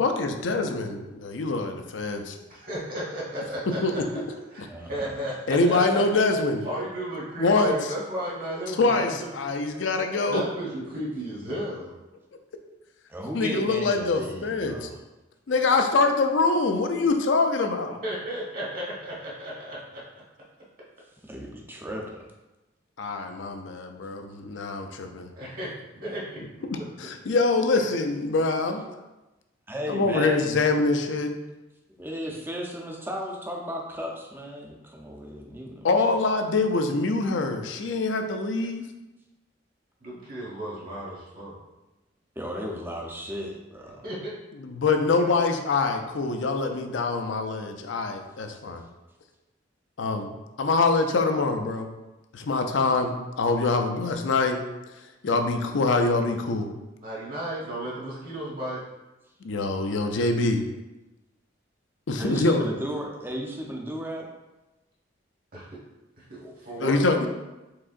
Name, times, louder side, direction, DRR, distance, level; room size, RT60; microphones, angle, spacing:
voice 1, 0.0-2.4 3.8-4.0 4.6-4.7 5.5-6.7 7.4-7.9 8.7-10.4 13.3-14.9 15.5-18.0 23.0-25.3 26.7-28.8 29.9-31.3 35.8-38.8 44.6-48.8 50.0-50.3 50.6-51.9 52.3-54.6 55.2-56.7 59.4-60.6 62.1-62.7 66.8-67.3, left 3 dB, 75° left, 6 dB, 0.5 m, -24 dB
voice 2, 2.5-4.0 4.5-6.0 6.6-9.3 10.3-11.9 18.0-20.0 25.4-26.4 40.0-41.6 44.0-44.4 57.0-58.8 62.1-62.3 65.5-65.8 66.3-67.1, equal, 50° right, -5 dB, 1.5 m, -34 dB
voice 3, 4.7-5.3 13.1-15.0 21.2-22.3 29.7-30.6 32.0-35.9 42.4-44.1 62.2-64.3, equal, 10° right, 0 dB, 0.5 m, -35 dB
4.8 x 3.6 x 2.5 m, 1.0 s
head